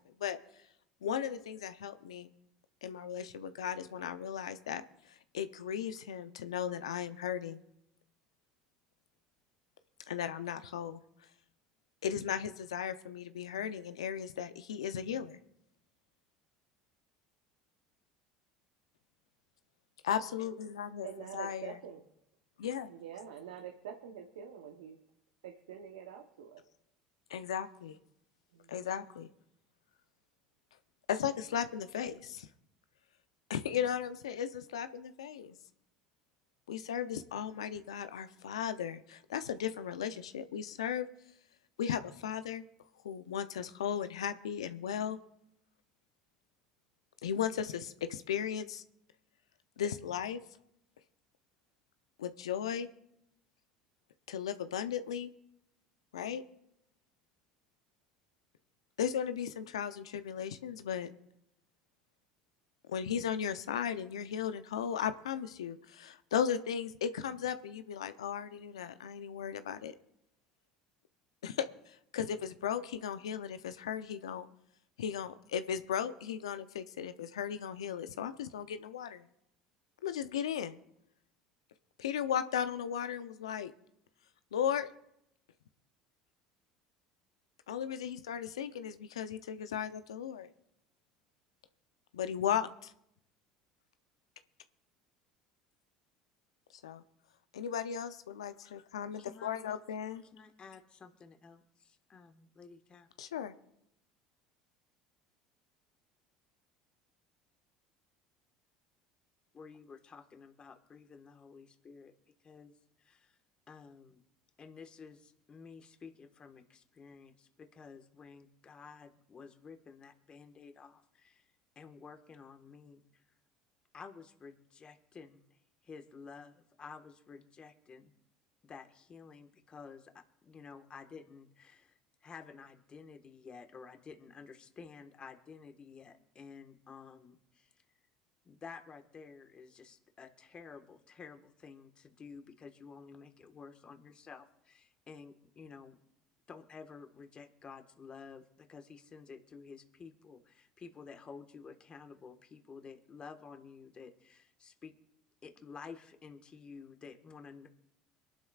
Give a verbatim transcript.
But one of the things that helped me in my relationship with God is when I realized that it grieves him to know that I am hurting and that I'm not whole. It is not his desire for me to be hurting in areas that he is a healer. Absolutely not his desire. Yeah. Yeah, and not accepting his healing when he's extending it out to us. Exactly. Exactly. It's like a slap in the face. You know what I'm saying? It's a slap in the face. We serve this almighty God, our Father. That's a different relationship. We serve, we have a Father who wants us whole and happy and well. He wants us to experience this life with joy, to live abundantly, right? There's going to be some trials and tribulations, but when he's on your side and you're healed and whole, I promise you, those are things, it comes up and you be like, oh, I already knew that. I ain't even worried about it. Because if it's broke, he gonna heal it. If it's hurt, he gonna, he gonna, if it's broke, he gonna fix it. If it's hurt, he gonna heal it. So I'm just gonna get in the water. I'm gonna just get in. Peter walked out on the water and was like, Lord, only reason he started sinking is because he took his eyes off the Lord. But he walked. So, anybody else would like to comment? The floor is open. Can I add something else, um, Lady Tab? Sure. Where you were talking about grieving the Holy Spirit, because, um, and this is me speaking from experience, because when God was ripping that Band-Aid off and working on me, I was rejecting his love. I was rejecting that healing because, you know, I didn't have an identity yet, or I didn't understand identity yet. And um, that right there is just a terrible, terrible thing to do, because you only make it worse on yourself. And, you know, don't ever reject God's love, because he sends it through his people, people that hold you accountable, people that love on you, that speak it life into you, that want to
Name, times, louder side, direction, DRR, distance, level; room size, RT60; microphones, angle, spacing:
voice 1, 1.0-2.3 2.8-4.8 5.3-7.6 10.1-11.0 12.0-15.4 20.0-21.7 22.6-22.9 27.3-28.0 28.7-29.3 31.1-32.5 33.5-35.6 36.7-41.1 41.8-42.7 43.0-45.2 47.2-48.8 49.8-50.4 52.2-52.9 54.3-55.3 56.1-56.4 59.0-61.1 62.9-69.9 71.4-74.5 75.0-79.3 80.0-80.8 82.0-83.7 84.5-84.9 87.7-90.5 92.1-92.9 96.8-97.0 97.5-100.2 103.2-103.5, left 8 dB, 85° left, 11 dB, 0.6 m, -36 dB
voice 2, 21.0-22.0 22.9-25.0 25.4-26.6 28.5-29.1, right 8 dB, 80° right, 4 dB, 0.9 m, -46 dB
voice 3, 99.1-99.6 100.2-103.1 109.5-112.1 112.4-113.4 113.7-114.2 114.6-123.2 123.9-125.6 125.8-128.1 128.6-137.7 138.4-146.0 146.5-154.9 155.4-157.7, left 5 dB, 35° left, 6 dB, 1.5 m, -52 dB
25.5 x 11.5 x 2.4 m, 0.79 s
hypercardioid pair, 70°, 3 cm